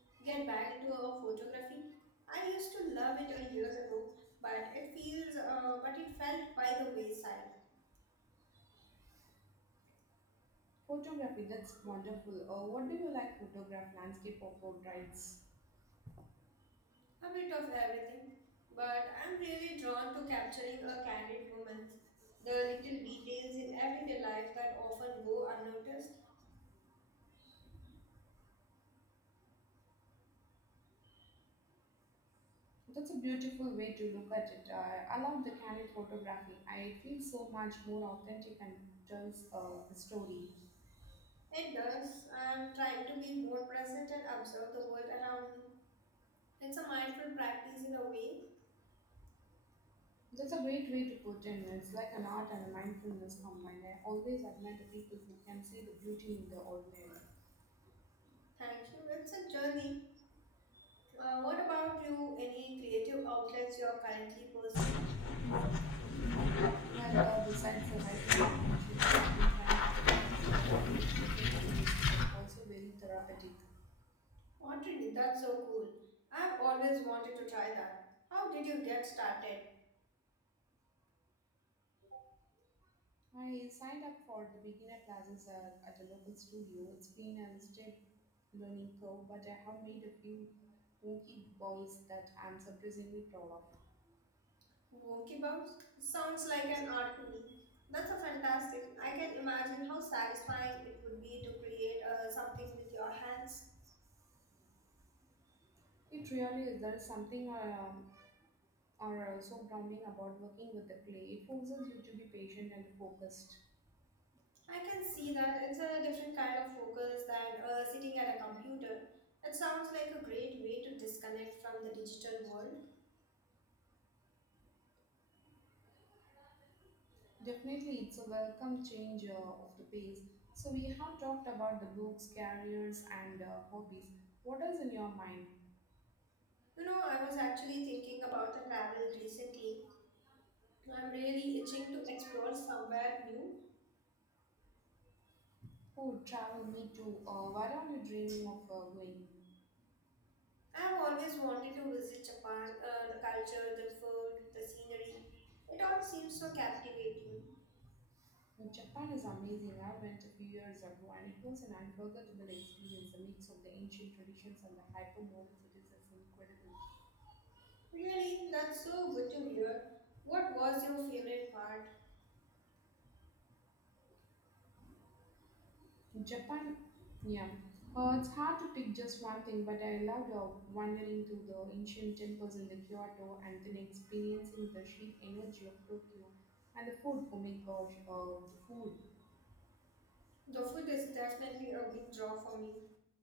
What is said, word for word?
get back to our photography. I used to love it a years ago, but it feels, uh, but it felt by the wayside. Photography, that's wonderful. Uh, what do you like photograph, landscape or portraits? A bit of everything, but I'm really drawn to capturing a candid moment, the little details in everyday life that often go unnoticed. That's a beautiful way to look at it. Uh, I love the candid photography. I feel so much more authentic and tells uh, a story. It does. I'm trying to be more present and observe the world around me. It's a mindful practice in a way. That's a great way to put in. It's like an art and a mindfulness combined. I always admire the people who can see the beauty in the ordinary. Thank you. It's a journey. Uh, what about you? Any creative outlets you are currently pursuing? Well, uh, besides the writing and mentioned, also very therapeutic. Pottery, that's so cool. I've always wanted to try that. How did you get started? I signed up for the beginner classes uh, at a local studio. It's been a steep learning curve, but I have made a few wonky bowls that I'm surprisingly proud of. Wonky Bounce? Sounds like an art to me. That's a fantastic. I can imagine how satisfying it would be to create uh, something with your hands. It really is. There is something um, or uh, so grounding about working with the clay. It forces you to be patient and focused. I can see that it's a different kind of focus than uh, sitting at a computer. It sounds like a great way to disconnect from the digital world. Definitely, it's a welcome change uh, of the pace. So we have talked about the books, careers, and uh, hobbies. What else in your mind? You know, I was actually thinking about the travel recently. I'm really itching to explore somewhere new. Oh, travel, me too. Uh, where are you dreaming of uh, going? I've always wanted to visit Japan, uh, the culture, the food, the scenery. It all seems so captivating. Well, Japan is amazing. I went a few years ago and it was an unforgettable experience. The mix of the ancient traditions and the hyper-modern cities is incredible. Really, that's so good to hear. What was your favorite part? Japan, yeah. Uh, it's hard to pick just one thing, but I loved uh, wandering through the ancient temples in the Kyoto and then experiencing the sheer energy of Tokyo. And the food, oh my gosh, uh, the food. The food is definitely a big draw for me.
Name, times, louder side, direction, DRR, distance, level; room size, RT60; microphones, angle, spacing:
voice 1, 0.2-1.9 2.3-4.1 4.4-7.5 17.2-18.3 18.7-21.9 22.4-26.1 41.5-45.6 46.6-48.4 58.6-60.0 61.1-65.1 74.6-75.9 76.3-78.0 78.3-79.6 82.1-82.2 94.9-97.5 97.9-103.6 114.7-119.0 119.4-122.8 136.8-139.8 140.8-143.5 150.7-155.2 155.7-157.4 167.9-169.8 170.2-171.8 190.5-192.8, right 2 dB, 90° right, 1 dB, 1.1 m, -41 dB
voice 2, 10.9-15.3 32.9-38.8 39.1-39.8 40.1-40.5 50.3-55.2 55.5-57.2 66.9-73.5 83.3-87.9 88.5-90.5 91.0-93.6 98.9-99.5 106.1-108.3 109.0-113.4 127.4-130.2 130.6-134.0 134.4-135.4 141.6-141.9 142.2-142.4 143.0-143.1 146.0-149.3 155.1-155.2 158.6-165.5 166.1-167.0 176.1-176.8 177.2-177.6 177.8-186.3 186.7-188.4 188.7-189.0, right 1 dB, 15° right, 4 dB, 0.3 m, -45 dB
sound 1, 64.7-72.2, left 4 dB, 60° left, 0.4 m, -34 dB
5.0 x 3.3 x 2.9 m, 0.77 s
head